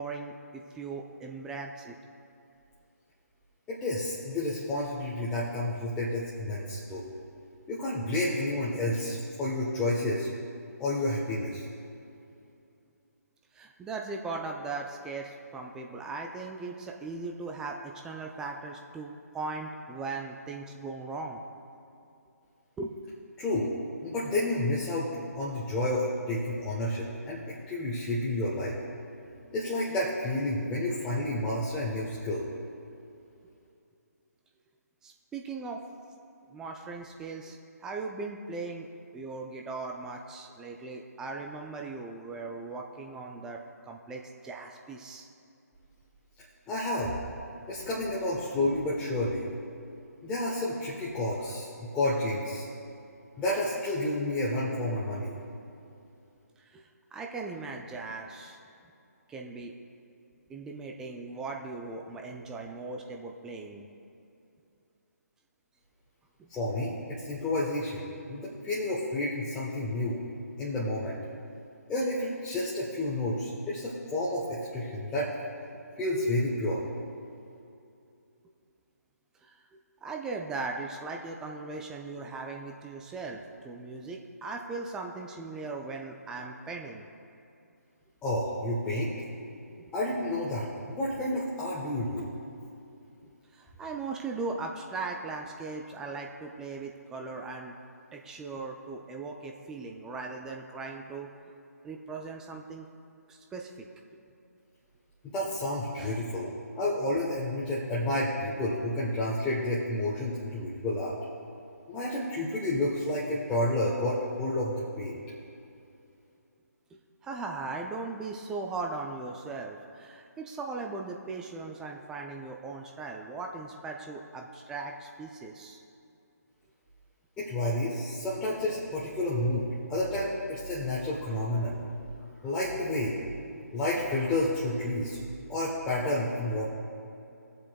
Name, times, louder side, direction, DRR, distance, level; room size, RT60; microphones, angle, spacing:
voice 1, 0.0-1.9 13.5-21.4 22.8-23.0 35.0-35.8 36.5-38.9 39.1-45.3 48.1-48.2 56.6-58.6 59.3-59.7 60.5-63.9 66.4-66.5 79.4-79.5 80.0-87.0 89.8-89.9 93.2-97.8 98.1-101.3 101.8-102.9 103.3-103.9 106.0-106.2 117.2-125.8 133.5-133.6, right 3 dB, 5° right, 1 dB, 0.3 m, -38 dB
voice 2, 3.7-7.0 7.7-10.3 10.8-11.6 23.4-23.7 24.0-25.1 25.3-28.7 29.5-32.4 46.7-47.2 47.7-49.5 50.2-52.6 53.4-55.4 66.5-70.2 70.6-71.2 71.9-75.3 76.0-76.8 88.2-89.1 89.9-92.3 105.3-111.1 111.9-115.2 127.4-131.8 132.4-133.2 133.7-135.2 135.5-136.7, left 1 dB, 10° left, -8 dB, 0.9 m, -30 dB
20.5 x 7.5 x 2.3 m, 2.7 s
figure-of-eight pair, 145°, 9 cm